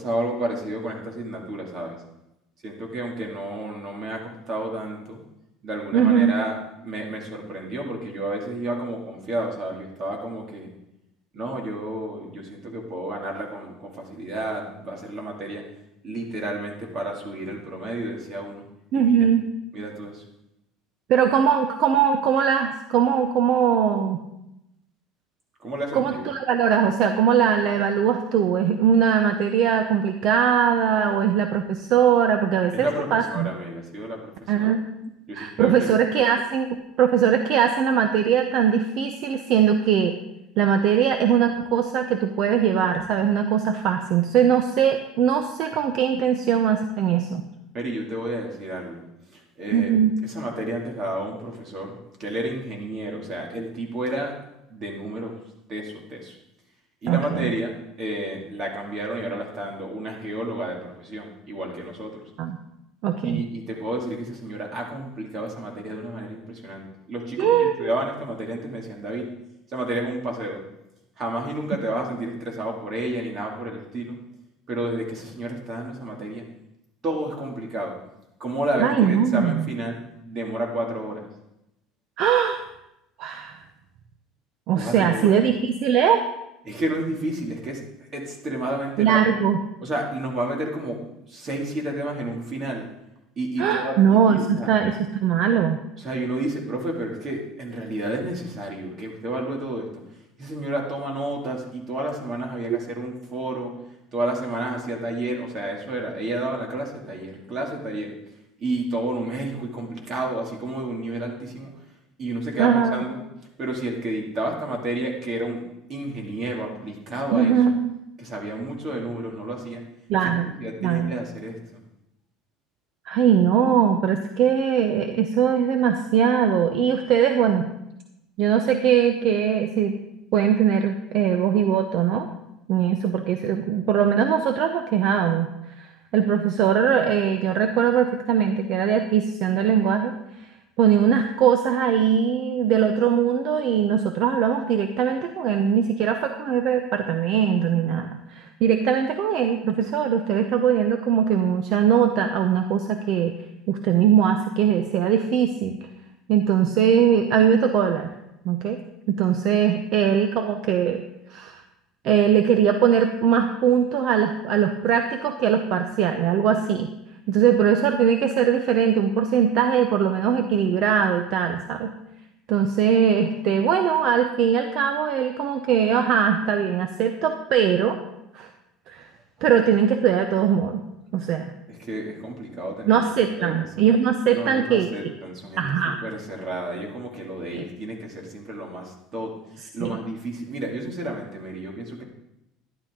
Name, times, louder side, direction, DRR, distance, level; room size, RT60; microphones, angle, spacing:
voice 1, 0.0-2.0 2.6-5.2 5.6-6.6 6.8-10.7 11.3-15.6 16.0-18.6 18.9-19.3 19.7-20.2 25.6-26.2 32.7-34.7 35.3-35.9 47.7-49.0 49.3-50.0 50.2-54.4 54.7-55.4 55.7-56.4 57.0-62.2 63.2-69.3 69.7-70.6 71.2-74.2 74.7-76.4 77.0-78.0 78.4-81.2 84.7-85.5 86.6-89.2 89.8-91.0 91.3-92.9 93.4-94.7 96.0-99.9 100.4-103.7 104.1-108.1 108.6-111.7 112.2-113.2 113.6-117.6 118.2-119.8 120.2-121.6 181.7-183.0 183.4-183.7 184.3-189.3 189.7-192.0, right 1 dB, 35° right, 0 dB, 2.5 m, -31 dB
voice 2, 5.9-6.3 18.9-19.4 21.1-24.2 25.9-33.5 34.5-34.8 35.3-36.7 37.0-40.1 40.6-47.5 49.7-50.1 57.1-57.5 62.4-62.6 63.0-63.4 67.4-67.9 78.8-79.7 82.2-82.6 83.2-83.6 84.7-86.2 89.0-89.6 93.6-95.8 102.7-102.8 112.6-113.0 117.3-117.9 120.1-120.5 120.8-121.1 123.1-127.7 128.4-129.9 130.3-132.3 132.7-135.5 135.8-140.1 140.8-153.3 153.7-155.8 156.3-158.1 158.4-158.8 159.1-161.0 161.3-161.6 162.0-166.9 167.3-171.9 172.5-178.0 178.3-178.5 178.9-179.0 179.4-180.8 181.1-181.5 182.9-185.1 185.6-186.0 187.5-187.6 189.8-190.0, right 8 dB, 55° right, 7 dB, 0.7 m, -21 dB
11.5 x 11.5 x 3.7 m, 0.87 s
cardioid pair, 150°, 0 cm